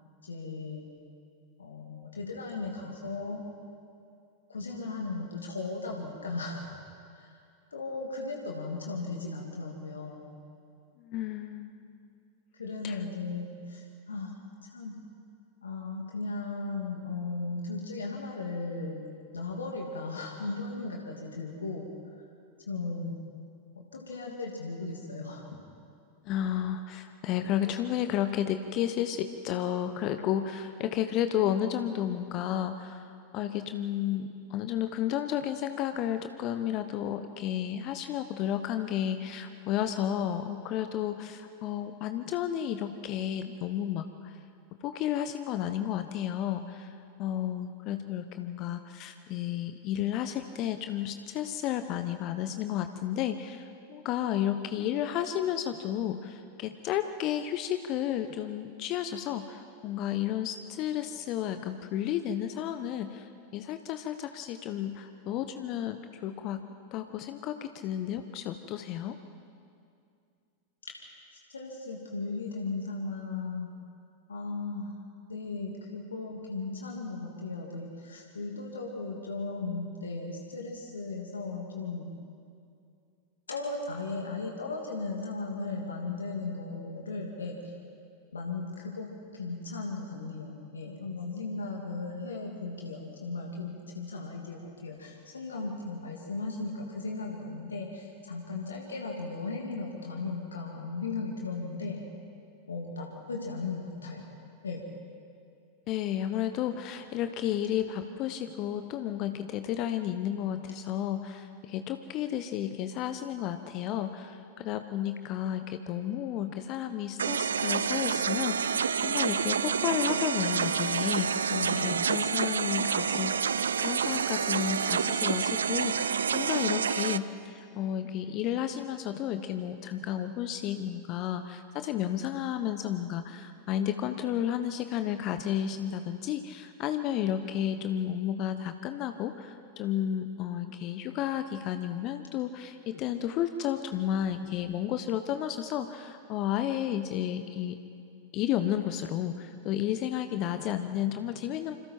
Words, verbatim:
이제 어 데드라인에 가서 고생을 하는 것도 저다 보니까 또 그게 또 마음처럼 되지가 않더라고요. 음. 그래서 이제 아 참 아 그냥 어 '둘 중에 하나를 놔 버릴까.' 이런 생각까지 들고 좀 어떻게 해야 될지 모르겠어요. 아 네. 그렇게 충분히 그렇게 느끼실 수 있죠. 그리고 이렇게 그래도 어느 정도 뭔가 어 이게 좀 어느 정도 긍정적인 생각을 쪼끔이라도 이렇게 하시려고 노력한 게 보여서 어 그래도 어 완전히 이렇게 너무 막 포기를 하신 건 아닌 것 같아요. 어 그래도 이렇게 뭔가 이 일을 하실 때 좀 스트레스를 많이 받으시는 것 같은데 뭔가 이렇게 일을 하시면서도 이렇게 짧게 휴식을 좀 취하셔서 뭔가 이런 스트레스와 약간 분리되는 상황을 이게 살짝살짝씩 좀 넣어 주면 좋을 것 같다고 생각이 드는데 혹시 어떠세요? 스트레스에 분리되는 상황. 아 네. 그거 괜찮은 것 같아요. 네. 의도적으로 좀 네 스트레스에서 좀 떨어 아예 아예 떨어지는 상황을 만드는 거를 예 만 그거 괜찮은 것 같네요. 예. 한번 생각을 해 볼게요. 정말 괜 괜찮은 아이디어 같아요. 순간 막 생 말씀하시니까 그 생각이 났는데 '잠깐 짧게라도 여행이라도 다녀올까.'라는 생각이 들었는데 어 나쁘지 않은 것 같아요. 예. 네. 아무래도 이렇게 일이 바쁘시고 또 뭔가 이렇게 데드라인이 있는 것 같아서 이게 쫓기듯이 이렇게 사시는 것 같아요. 그러다 보니까 이렇게 너무 이렇게 사람이 스트레스가 쌓여 있으면 정말 이렇게 폭발을 하잖아요 나중에. 네. 그런 상황이 가지 그런 상황까지는 가시지 마시고 뭔가 이렇게 어 이렇게 일을 하시면서도 이렇게 뭐 잠깐 오 분씩 뭔가 살짝 명상하면서 뭔가 마인드 컨트롤하는 시간을 가지신다든지 아니면 이렇게 좀 업무가 다 끝나고 좀 어 이렇게 휴가 기간이 오면 또 이때는 또 훌쩍 정말 이렇게 먼 곳으로 떠나셔서 어 아예 이제 이 일이 없는 곳으로 또 일 생각이 나지 않는 정말 재미있는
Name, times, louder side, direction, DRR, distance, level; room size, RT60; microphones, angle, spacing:
voice 1, 0.2-0.9 1.6-3.4 4.5-6.7 7.1-7.4 7.7-10.3 12.5-14.3 14.6-15.0 15.6-19.0 19.3-21.9 22.7-23.2 23.8-25.5 70.9-71.0 71.5-73.7 74.3-74.9 75.3-82.1 83.5-87.8 88.3-102.0 102.7-104.3 104.6-104.8 121.5-122.1, left 3 dB, 70° left, 0 dB, 2.5 m, -36 dB
voice 2, 11.0-12.2 12.8-13.0 26.2-44.4 44.8-66.6 66.9-69.2 105.9-121.5 121.8-123.3 123.6-147.8 148.3-151.8, left 10 dB, 40° left, 9 dB, 1.0 m, -32 dB
sound 1, 117.2-127.2, right 6 dB, 70° right, 0.6 m, -28 dB
27.5 x 27.0 x 4.5 m, 2.4 s
figure-of-eight pair, 90°, 0 cm